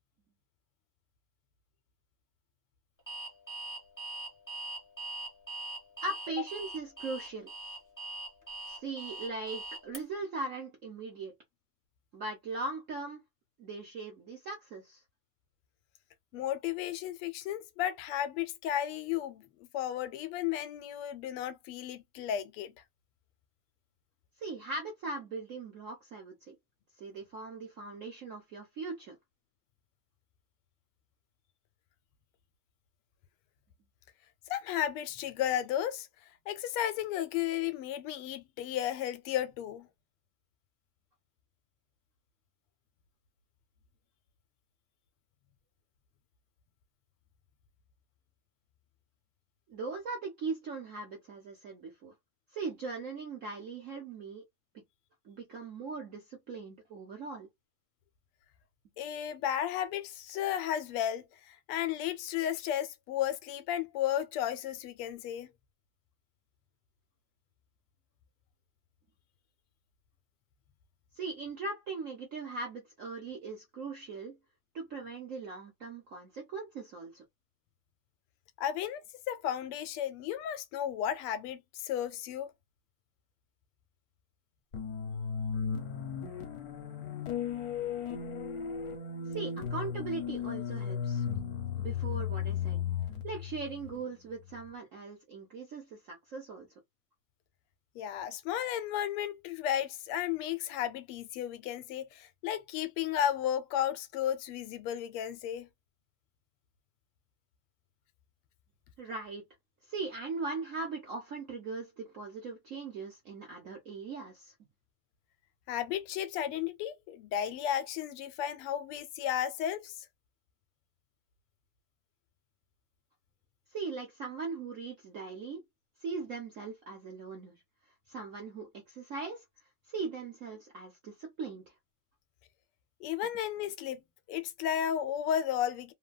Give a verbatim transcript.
Our patience is crucial. See, like results aren't immediate, but long term they shape the success. Motivation fictions, but habits carry you forward even when you do not feel it like it. See, habits are building blocks, I would say. See, they form the foundation of your future. Some habits trigger others. Exercising regularly made me eat uh, healthier too. Those are the keystone habits, as I said before. See, journaling daily helped me be- become more disciplined overall. A bad habits uh, as well and leads to the stress, poor sleep, and poor choices, we can say. See, interrupting negative habits early is crucial to prevent the long term consequences also. Awareness is a foundation. You must know what habit serves you. See, accountability also helps. Before what I said, like sharing goals with someone else increases the success also. Yeah, small environment rights and makes habit easier, we can say, like keeping our workouts clothes visible, we can say. Right. See, and one habit often triggers the positive changes in other areas. Habit shapes identity. Daily actions define how we see ourselves. See, like someone who reads daily sees themselves as a learner. Someone who exercises see themselves as disciplined. Even when we slip, it's like overall we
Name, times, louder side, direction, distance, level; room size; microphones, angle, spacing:
Alarm, 3.1-10.0, right 2 dB, 15° left, 0.6 m, -41 dB
voice 1, 6.0-7.5 8.7-11.3 12.1-13.2 13.6-15.0 24.4-26.6 27.0-29.2 49.7-52.1 52.5-54.4 54.7-54.8 55.2-57.5 71.2-74.4 74.7-77.2 89.3-91.2 91.8-92.8 93.2-96.7 109.0-109.4 109.9-114.5 123.7-125.6 126.0-127.6 128.1-129.4 129.9-131.7, right 3 dB, 65° right, 0.8 m, -39 dB
voice 2, 16.3-19.4 19.7-22.7 34.5-36.1 36.5-39.9 59.0-65.5 78.6-82.5 97.9-105.7 115.7-120.1 133.0-134.0 134.3-135.9, left 10 dB, 90° left, 1.5 m, -33 dB
sound 1, 84.7-94.6, left 7 dB, 60° left, 1.0 m, -35 dB
3.4 x 2.2 x 2.2 m
omnidirectional pair, 2.4 m